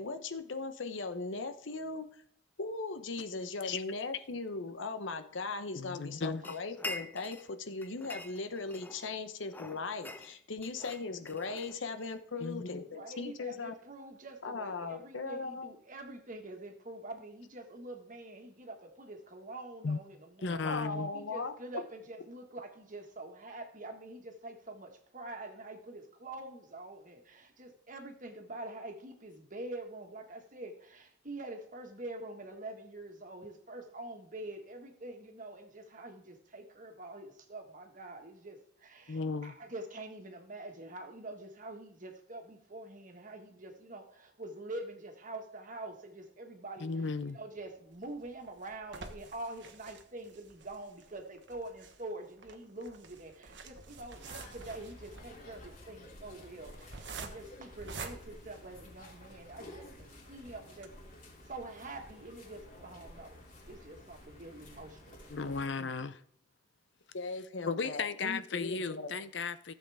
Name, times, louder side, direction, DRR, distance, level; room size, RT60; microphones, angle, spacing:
voice 1, 0.0-2.1 2.6-13.7 14.4-15.7 20.6-21.5 67.1-69.1, left 3 dB, 85° left, 9 dB, 1.0 m, -38 dB
voice 2, 5.7-6.5 12.4-12.8 19.8-20.0 20.4-21.1 39.1-39.6 46.8-47.4 65.3-66.2 67.7-69.7, left 4 dB, 65° left, 13 dB, 0.6 m, -35 dB
sound 1, 6.4-7.5 7.8-9.1 9.5-12.2, left 2 dB, 10° left, 0.5 m, -45 dB
voice 3, 12.3-60.9 61.5-63.4 63.7-65.5, right 2 dB, 45° right, 4 dB, 1.6 m, -46 dB
sound 2, 47.9-59.3 59.8-59.9 60.2-60.3 60.7-60.9, right 4 dB, 65° right, 1.2 m, -48 dB
sound 3, 54.1-65.6, left 1 dB, 45° left, 2.9 m, -52 dB
15.0 x 7.8 x 3.5 m, 0.67 s
head